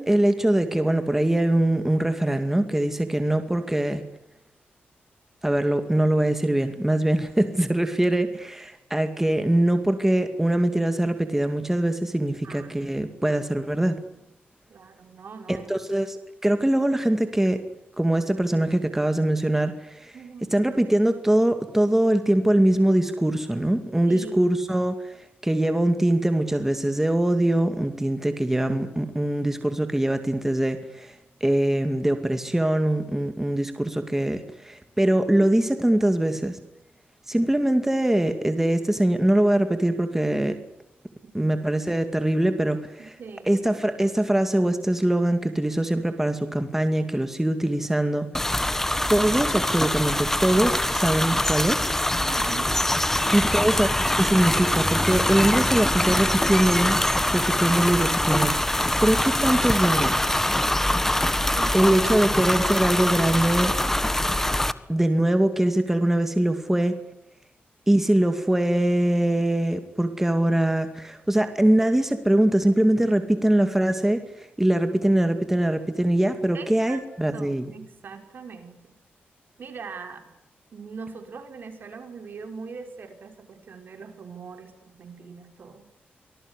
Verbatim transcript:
el hecho de que, bueno, por ahí hay un, un refrán, ¿no? Que dice que no porque, a ver, lo- no lo voy a decir bien, más bien se refiere a que no porque una mentira sea repetida muchas veces significa que pueda ser verdad. Claro, no, no. Entonces, creo que luego la gente que, como este personaje que acabas de mencionar, Ujú. están repitiendo todo, todo el tiempo el mismo discurso, ¿no? Un Sí, discurso que lleva un tinte muchas veces de odio, un tinte que lleva, un, un discurso que lleva tintes de, eh, de opresión, un, un- un discurso que... Pero lo dice tantas veces. Simplemente eh, de este señor, no lo voy a repetir porque me parece terrible, pero sí, esta, fra- esta frase o este eslogan que utilizó siempre para su campaña y que lo sigue utilizando, todos, absolutamente todos, sabemos cuál es y todos sabemos qué significa, porque el hombre se la pasó repitiéndolo, repitiéndolo y repitiéndolo. Pero ¿qué tanto es verdad? El hecho de querer ser algo grande, de nuevo, quiere decir que alguna vez sí lo fue. Y si lo fue, porque ahora, o sea, nadie se pregunta, simplemente repiten la frase y la repiten y la repiten y la repiten y ya, pero ¿qué hay detrás de exacto, ella? exactamente. Mira, nosotros en Venezuela hemos vivido muy de cerca esa cuestión de los rumores, las mentiras, todo.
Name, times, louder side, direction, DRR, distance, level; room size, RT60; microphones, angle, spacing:
voice 1, 0.0-4.0 5.4-14.0 15.5-17.6 18.0-20.2 20.5-25.2 25.4-31.2 31.4-36.6 37.3-40.6 41.3-43.1 43.5-48.6 49.1-51.9 53.3-57.0 57.3-60.2 61.7-63.8 64.9-67.0 67.9-77.7, right 1 dB, 10° right, 7 dB, 2.2 m, -22 dB
voice 2, 12.4-12.9 14.7-15.7 20.1-20.6 24.1-24.6 43.0-43.5 52.2-52.8 53.1-53.5 61.6-61.9 76.5-77.0 77.3-79.0 79.6-80.3 80.7-86.0, right 5 dB, 60° right, 6 dB, 5.2 m, -41 dB
sound 1, 48.3-64.7, left 1 dB, 10° left, 1.3 m, -23 dB
25.0 x 19.5 x 9.9 m, 0.86 s
cardioid pair, 105°, 4 cm